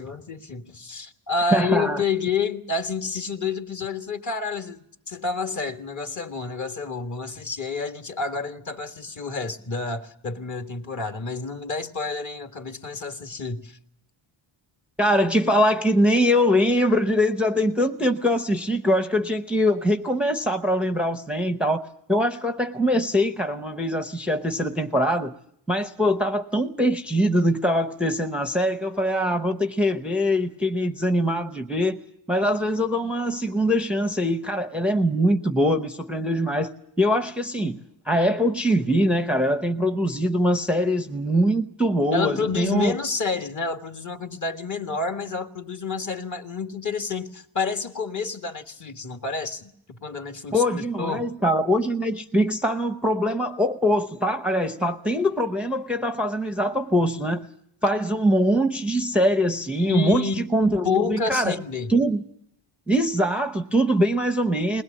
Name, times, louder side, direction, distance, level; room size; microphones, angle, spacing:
voice 1, 0.0-13.8 42.1-51.3 59.8-60.4 60.8-61.9, left 4 dB, 35° left, 1.6 m, -29 dB
voice 2, 1.5-2.0 15.0-25.3 25.7-32.0 32.3-36.7 37.0-37.8 38.1-42.9 50.5-57.5 57.8-61.6 61.9-62.2 62.9-64.8, equal, ahead, 0.8 m, -23 dB
21.0 x 20.0 x 8.6 m
cardioid pair, 130°, 50 cm